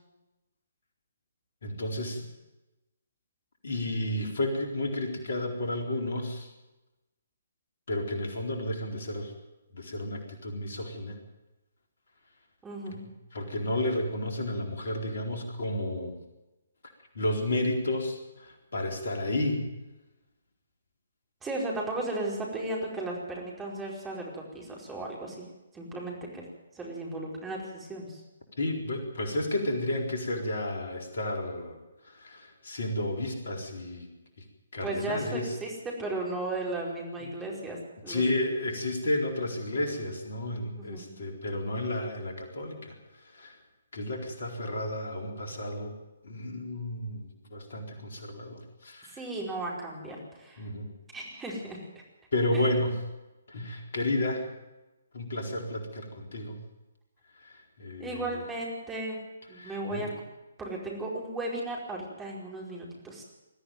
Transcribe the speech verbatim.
Entonces, y fue cri- muy criticada por algunos, pero que en el fondo no dejan de ser, de ser una actitud misógina, Ujú. porque no le reconocen a la mujer, digamos, como los méritos para estar ahí. Sí, o sea, tampoco se les está pidiendo que las permitan ser sacerdotisas o algo así, simplemente que se les involucren en las decisiones. Sí, pu- pues es que tendrían que ser ya estar siendo obispas y, y Pues ya eso cardenales. existe, pero no de la misma iglesia. Sí, Los... existe en otras iglesias, ¿no? En- Ujú. Este, pero no en la, en la católica, que es la que está aferrada a un pasado mm, bastante conservador. Sí, no va a cambiar. Ujú. Pero bueno, querida, un placer platicar contigo. Eh, Igualmente, me voy a... co- me- porque tengo un webinar ahorita en unos minutitos.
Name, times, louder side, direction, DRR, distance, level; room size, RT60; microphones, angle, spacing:
voice 1, 1.6-2.3 3.6-6.5 7.9-9.3 9.7-11.2 12.9-16.2 17.1-19.7 28.6-31.8 32.0-34.1 34.7-35.5 37.2-37.3 38.1-43.6 43.9-46.0 46.2-47.2 47.5-49.2 50.6-50.9 52.3-53.0 53.5-54.5 55.1-56.6 57.4-58.4 59.6-60.1, left 1 dB, 55° left, 2 dB, 4.1 m, -32 dB
voice 2, 12.6-13.0 21.4-25.4 25.7-26.4 26.7-28.2 34.8-38.2 40.8-41.1 49.1-50.7 51.1-51.8 52.5-52.6 58.0-60.1 60.6-63.2, right 2 dB, 10° right, -2 dB, 5.0 m, -35 dB
21.5 x 14.0 x 9.3 m, 1.0 s
figure-of-eight pair, 135°, 0 cm